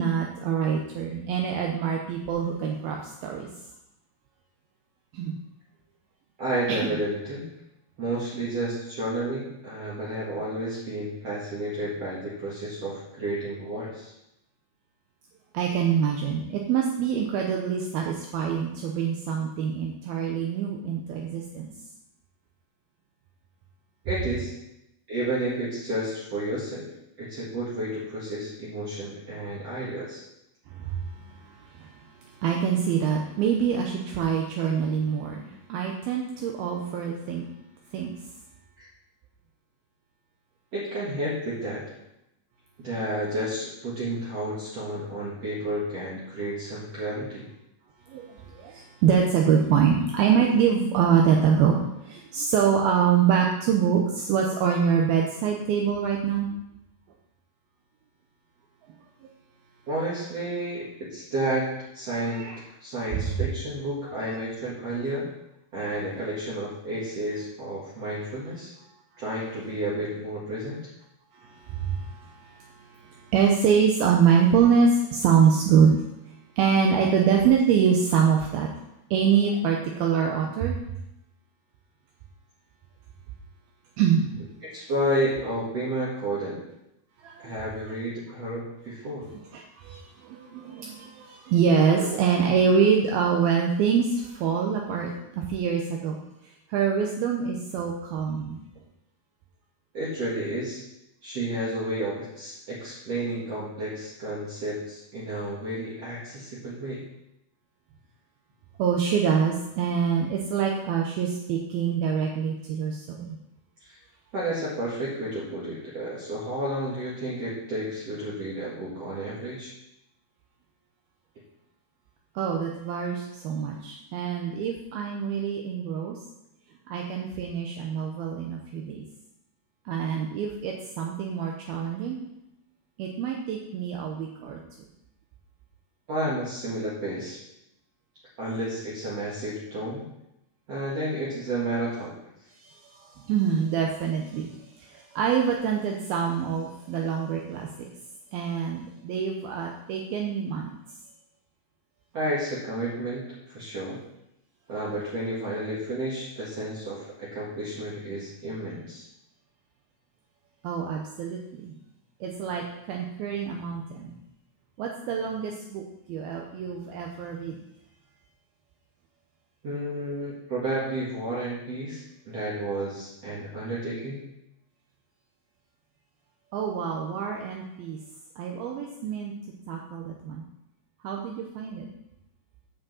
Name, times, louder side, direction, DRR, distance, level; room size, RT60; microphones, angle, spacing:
voice 1, 0.0-3.5 5.1-5.3 6.8-6.9 15.5-21.7 30.8-31.0 31.8-31.9 32.2-37.5 37.9-38.1 48.1-56.5 62.3-62.6 63.1-63.2 71.4-76.0 76.6-78.7 79.1-80.8 84.0-84.2 87.2-87.5 89.5-96.2 96.7-98.6 108.8-113.4 122.4-126.2 126.9-129.0 129.9-132.2 133.0-134.6 143.3-144.5 145.1-147.9 148.3-150.7 160.6-161.7 162.2-164.1 164.8-165.8 166.1-167.6 176.5-178.0 178.4-179.3 179.7-180.4 181.0-181.9, right 7 dB, 80° right, 0 dB, 2.4 m, -25 dB
voice 2, 6.4-7.5 8.0-14.1 24.0-24.5 25.1-26.9 27.2-30.2 38.8-38.9 40.7-41.8 42.8-47.4 59.9-61.7 61.9-62.5 62.8-65.3 65.7-68.7 69.2-70.8 84.7-86.6 87.4-89.2 99.9-100.8 101.2-107.0 113.8-114.0 114.3-119.7 136.1-137.4 138.4-140.1 140.7-142.1 152.1-154.0 154.7-159.0 169.6-174.2, right 1 dB, 50° right, -8 dB, 2.3 m, -31 dB
8.7 x 5.1 x 7.5 m, 0.85 s
omnidirectional pair, 4.9 m